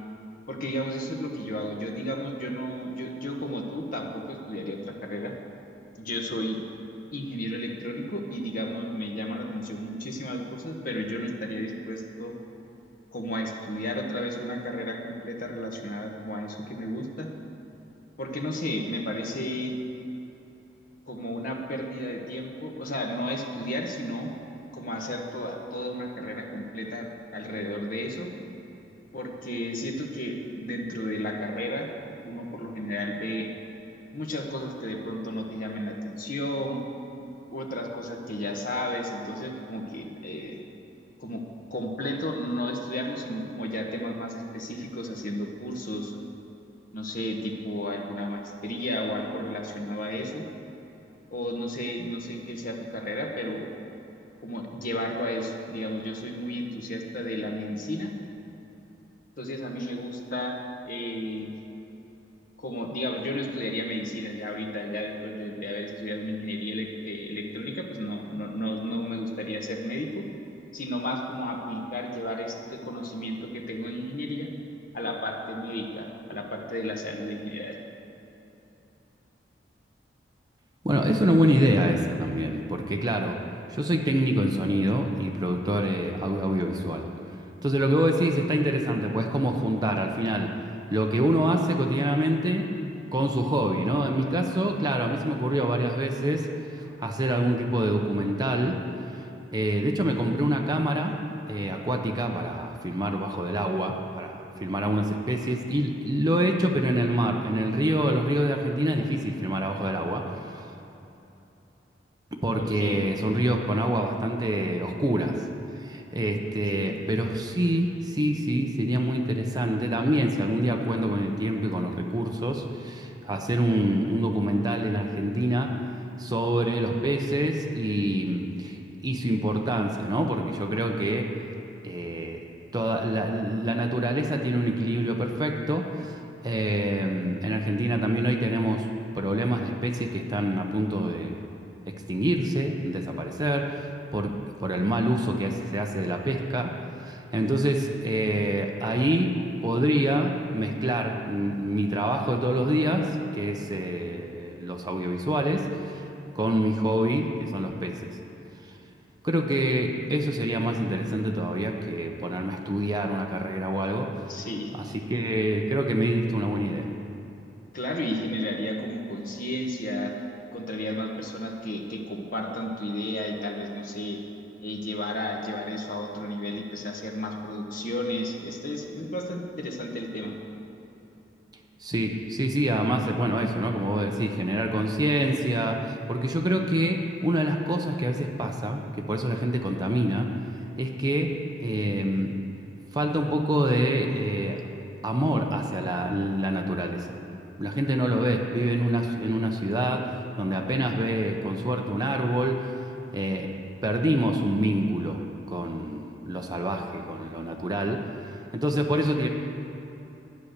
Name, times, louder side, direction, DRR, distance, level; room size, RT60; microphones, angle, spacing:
voice 1, 0.5-5.3 6.0-6.6 7.1-12.3 13.1-17.3 18.2-19.8 21.1-24.3 24.7-28.3 29.1-31.9 32.2-33.5 34.1-36.8 37.5-40.6 41.2-41.4 41.7-46.2 46.9-50.4 51.3-53.7 54.4-58.1 59.4-61.5 62.6-70.2 70.7-74.5 74.9-77.8 112.6-113.0 116.4-117.0 164.3-165.0 167.7-170.2 170.5-174.2 174.6-180.3, left 1 dB, 50° left, 2 dB, 1.3 m, -33 dB
voice 2, 80.8-83.4 83.7-87.1 87.6-90.5 90.9-92.7 93.1-96.5 97.0-98.8 99.0-99.2 99.5-101.1 101.5-110.6 112.3-115.3 115.8-125.7 126.2-131.3 131.8-132.4 132.7-136.2 136.4-138.9 139.1-141.4 142.1-144.3 144.6-146.7 147.0-149.3 149.6-156.0 156.4-158.1 159.2-164.1 164.7-166.9 181.8-190.3 190.8-191.3 191.6-192.4 192.9-194.6 195.0-197.2 197.6-200.1 200.4-202.7 203.1-203.5 203.8-205.2 205.5-208.0 208.5-209.3, right 1 dB, 25° right, 3 dB, 0.8 m, -26 dB
11.5 x 9.8 x 6.6 m, 3.0 s
head